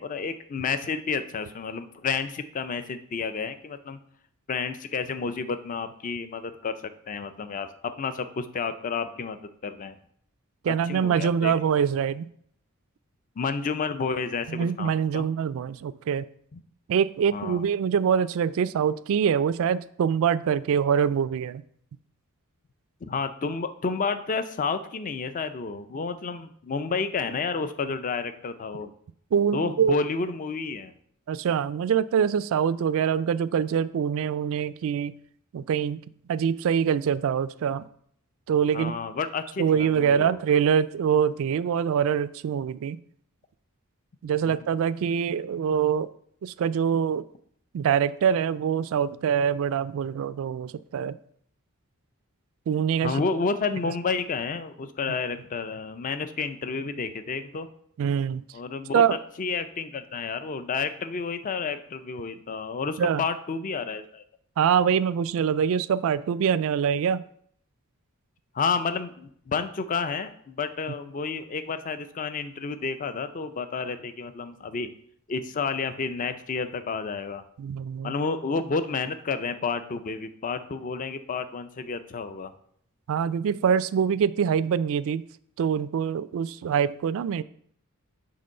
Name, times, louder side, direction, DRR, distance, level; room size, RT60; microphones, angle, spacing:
voice 1, 0.0-4.0 4.5-6.8 7.1-7.7 8.0-10.0 10.9-11.5 13.4-15.3 16.5-16.6 17.3-17.6 23.0-28.9 29.5-30.9 38.7-40.4 44.4-44.6 53.0-57.7 58.5-59.0 59.4-64.2 68.5-74.9 75.3-77.4 78.0-82.5, left 4 dB, 35° left, 11 dB, 0.4 m, -30 dB
voice 2, 10.6-12.3 14.5-16.3 16.9-21.6 29.3-30.0 31.3-35.1 35.5-36.0 36.3-37.9 38.5-39.0 39.6-43.0 44.2-46.1 46.4-47.2 47.7-51.2 52.7-53.2 58.0-58.4 58.9-59.2 63.0-63.2 64.6-67.2 77.6-78.1 83.1-85.2 85.6-87.4, right 7 dB, 65° right, 16 dB, 0.3 m, -24 dB
7.7 x 3.7 x 5.4 m, 0.65 s
head